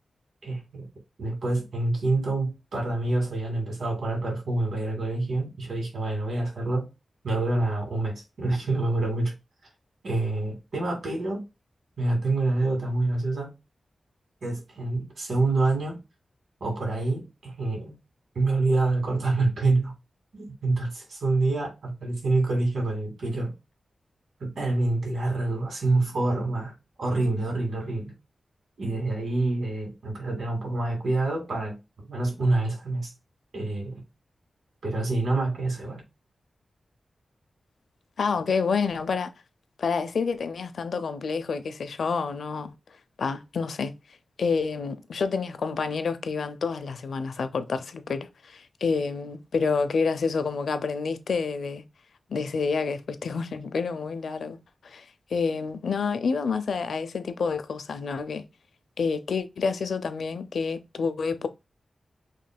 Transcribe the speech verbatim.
Eh, Después en quinto, un par de amigos habían empezado a poner perfume para ir al colegio. Y yo dije, bueno, voy a hacerlo. Me duró una- un mes, no me duró mucho. Eh, tema pelo, mira, tengo una anécdota muy graciosa. Es en segundo año o por ahí, eh, me olvidaba de cortarme el pelo. Entonces un día aparecí en el colegio con el pelo totalmente largo, sin forma. Horrible, horrible, horrible. Y desde ahí eh, empecé a tener un poco más de cuidado para por lo menos una vez al mes. Eh, pero sí, no más que eso igual. Ah, ok, bueno, para, para decir que tenías tanto complejo y qué sé yo, no, va, no sé. Eh, yo tenía compañeros que iban todas las semanas a cortarse el pelo. Eh, pero qué gracioso, como que aprendiste de, de ese día que fuiste con el pelo muy largo. Eh, no, iba más a, a ese tipo de cosas, ¿no? Que eh, qué gracioso también que tu época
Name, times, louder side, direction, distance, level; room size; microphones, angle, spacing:
voice 1, 0.4-0.9 1.2-6.9 7.2-9.3 10.0-11.4 12.0-13.5 14.4-16.0 16.6-18.0 18.3-19.9 20.3-23.5 24.4-28.1 28.8-31.7 32.0-33.1 33.5-34.0 34.8-36.0, right 2 dB, 80° right, 2.3 m, -27 dB
voice 2, 38.2-39.3 39.8-42.7 43.2-43.9 44.4-51.8 52.3-54.6 54.8-58.4 59.0-61.5, left 5 dB, 85° left, 0.5 m, -28 dB
5.2 x 3.2 x 2.2 m
wide cardioid pair, 125°, 0 cm